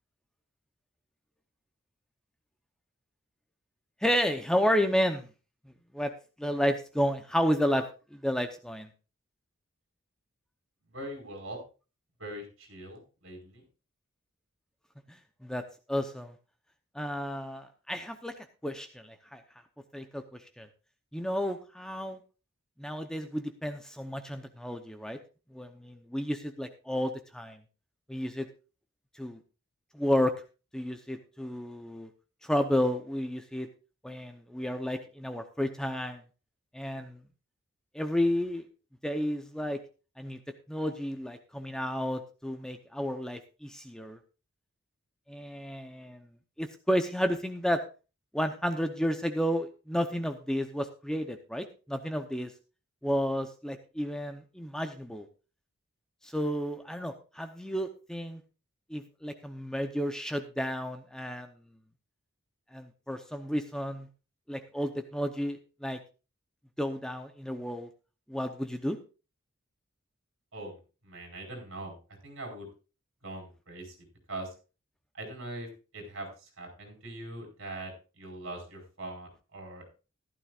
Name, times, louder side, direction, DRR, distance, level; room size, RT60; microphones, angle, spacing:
voice 1, 4.0-5.3 5.9-6.1 6.4-8.9 15.1-15.2 15.4-15.6 15.9-16.3 16.9-18.3 18.6-19.4 19.9-20.7 21.1-22.2 22.8-25.2 25.5-27.6 28.1-28.5 29.1-29.4 29.9-30.3 30.7-32.1 32.4-33.7 34.0-36.2 36.7-37.2 37.9-38.6 39.0-39.8 40.2-40.4 40.7-44.2 45.3-46.3 46.6-47.8 48.3-52.5 53.0-55.3 56.2-58.4 58.9-61.5 62.7-64.1 64.5-66.0 66.8-67.9 68.3-69.0, equal, 5° left, 7 dB, 0.7 m, -31 dB
voice 2, 10.9-11.6 12.2-13.6 70.5-72.0 72.2-72.7 73.2-74.0 74.3-74.5 75.1-79.8, right 1 dB, 60° right, 2 dB, 4.6 m, -42 dB
15.0 x 12.5 x 2.4 m, 0.32 s
head